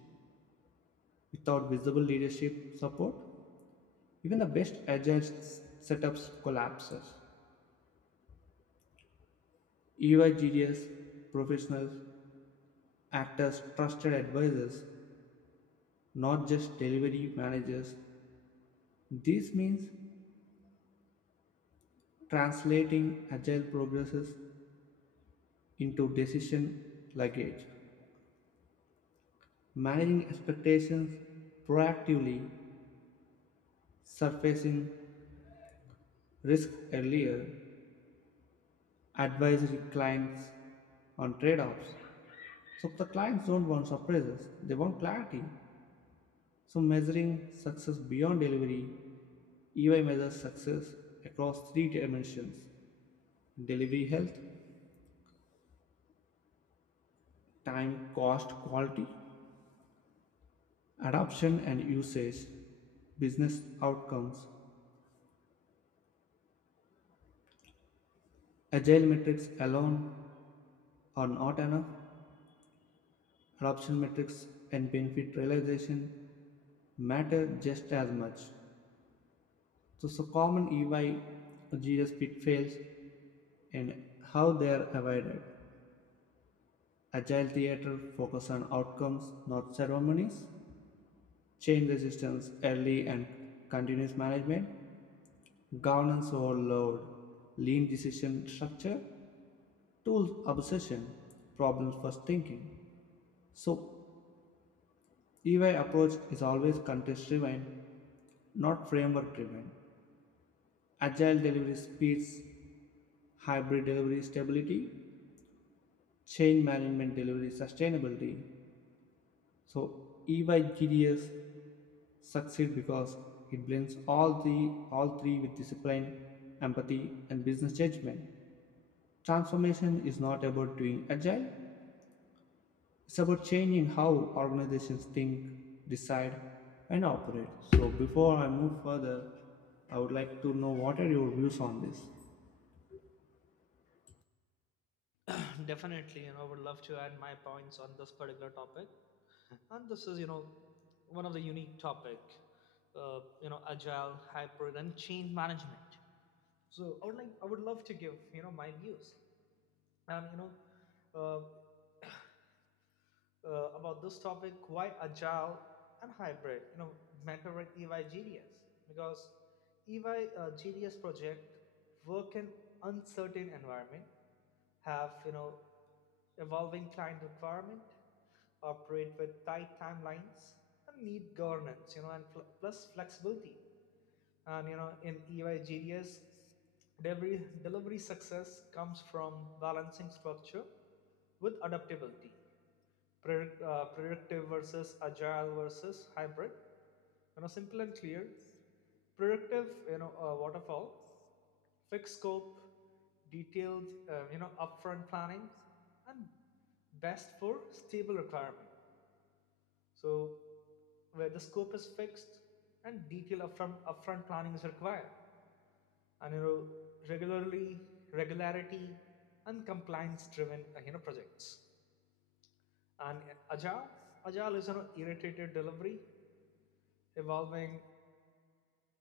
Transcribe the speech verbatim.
Without visible leadership support, even the best agile s- setups collapses. E Y G D S professionals act as trusted advisors, not just delivery managers. This means translating agile progresses into decision luggage, managing expectations proactively, surfacing risk earlier, advisory clients on trade offs. So the clients don't want surprises, they want clarity. So measuring success beyond delivery, E Y measures success across three dimensions: delivery health, time, cost, quality, adoption and usage, business outcomes. Agile metrics alone are not enough. Adoption metrics and benefit realization matter just as much. So, so common E Y G S pitfalls and how they are avoided. Agile theater focus on outcomes, not ceremonies. Change resistance, early and continuous management. Governance overload, lean decision structure. Tools obsession, problems first thinking. So E Y approach is always context driven, not framework driven. Agile delivery speeds, hybrid delivery stability, change management delivery sustainability. So E Y G D S succeed because it blends all the all three with discipline, empathy, and business judgment. Transformation is not about doing agile; it's about changing how organizations think, decide, and operate. So before I move further, I would like to know what are your views on this. Definitely, you know, would love to add my points on this particular topic. And this is, you know, one of the unique topic, uh, you know, agile, hybrid, and change management. So I would like, I would love to give, you know, my views, and you know, uh, uh, about this topic, why agile and hybrid, you know, matter at E Y G D S, because E Y uh, G D S project work in uncertain environment, have you know evolving client requirement, operate with tight timelines, and need governance, you know, and fl- plus flexibility. And you know, in E Y G D S, delivery, delivery success comes from balancing structure with adaptability, Pre- uh, predictive versus agile versus hybrid. You know, simple and clear. Predictive, you know, uh, waterfall, fixed scope, detailed, uh, you know, upfront planning, and best for stable requirement. So where the scope is fixed and detailed upfront upfront planning is required, and you know regularly regularity and compliance driven uh, you know projects. And agile agile is you know iterated delivery, evolving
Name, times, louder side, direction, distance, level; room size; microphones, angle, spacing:
voice 1, 1.5-3.2 4.2-5.6 5.8-7.1 10.0-10.9 11.3-11.9 13.1-14.8 16.1-17.9 19.1-19.9 22.3-24.3 25.8-26.7 27.1-27.5 29.8-31.1 31.7-32.5 34.1-34.9 35.6-35.7 36.4-37.5 39.1-40.5 41.2-45.5 46.7-48.9 49.8-50.9 51.4-52.5 53.6-54.3 57.7-59.1 61.0-62.5 63.2-64.4 68.7-70.0 71.2-71.9 73.6-74.4 74.7-76.1 77.0-78.5 80.0-81.2 81.7-82.8 83.7-84.0 84.2-85.4 87.1-90.4 91.6-93.3 93.7-94.7 95.7-97.1 97.6-99.0 100.1-101.1 101.6-102.7 103.6-103.9 105.4-107.7 108.5-109.7 111.0-112.4 113.4-114.9 116.3-118.4 119.7-119.9 120.3-121.3 122.2-123.1 123.5-126.1 126.6-128.2 129.2-131.5 133.1-135.4 135.9-136.4 136.9-139.2 139.9-142.1 142.9-143.0, left 7 dB, 25° left, 0.4 m, -32 dB
voice 2, 145.3-148.9 149.7-150.5 151.1-152.4 152.9-155.8 156.7-159.1 160.1-160.5 161.1-161.5 162.0-162.3 163.4-165.6 166.0-168.5 168.9-169.3 169.9-171.4 172.0-172.5 172.8-174.0 174.8-175.6 176.4-177.8 178.6-180.5 180.9-183.6 184.5-186.2 187.0-190.7 191.4-192.3 193.2-196.6 197.4-198.3 199.2-200.9 201.9-202.5 203.3-205.5 206.1-206.3 207.0-208.7 210.0-210.4 211.1-212.3 212.8-215.1 216.2-216.7 217.0-217.8 218.1-219.0 219.5-221.6 223.0-223.9 224.2-226.0 227.2-227.9, left 15 dB, 80° left, 0.5 m, -42 dB
17.0 x 17.0 x 2.3 m
supercardioid pair, 85°, 31 cm